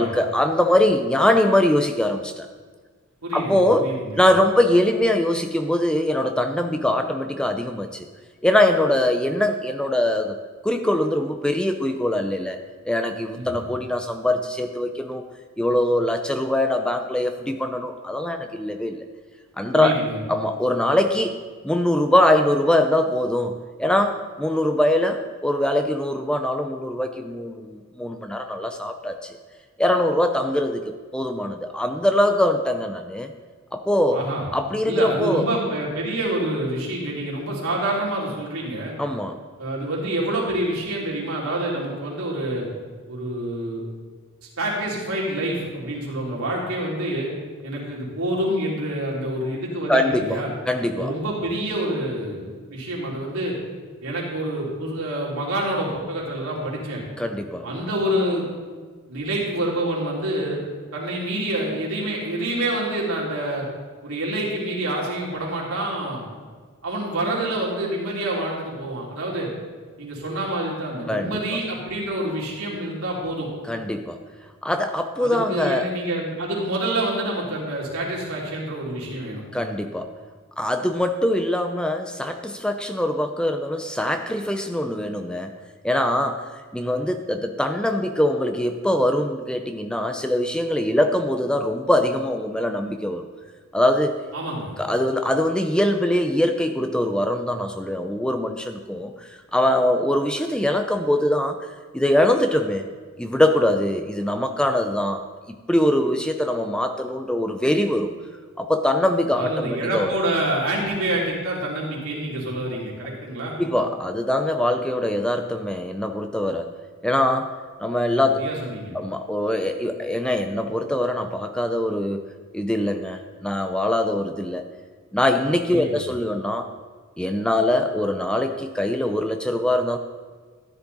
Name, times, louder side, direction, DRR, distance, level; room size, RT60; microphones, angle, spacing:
voice 1, 0.0-2.5 3.3-8.1 8.4-10.4 10.6-12.6 12.9-15.2 15.6-19.1 19.6-20.0 20.3-21.3 21.6-29.2 29.8-33.3 33.7-34.2 34.5-35.5 39.0-39.4 49.9-51.1 57.2-57.7 71.1-71.6 73.7-74.2 74.6-75.9 79.5-80.1 80.6-85.5 85.8-93.2 93.7-94.2 94.8-101.6 101.9-102.8 103.2-108.1 108.6-110.1 113.6-116.7 117.0-117.5 117.8-118.4 118.9-122.3 122.5-124.6 125.1-126.7 127.2-130.0, left 1 dB, 5° left, 6 dB, 0.5 m, -22 dB
voice 2, 3.2-4.2 13.3-13.6 19.7-20.2 34.1-34.4 34.8-38.9 39.6-42.7 43.1-43.8 44.6-47.3 47.6-50.5 50.9-53.5 54.0-57.0 57.6-58.4 59.1-60.6 60.9-63.7 64.0-66.2 66.8-69.5 70.0-73.5 75.2-79.4 94.3-94.7 109.3-113.5 118.4-118.9 125.7-126.1, right 1 dB, 80° right, -4 dB, 3.2 m, -27 dB
14.0 x 9.9 x 4.1 m, 1.5 s
head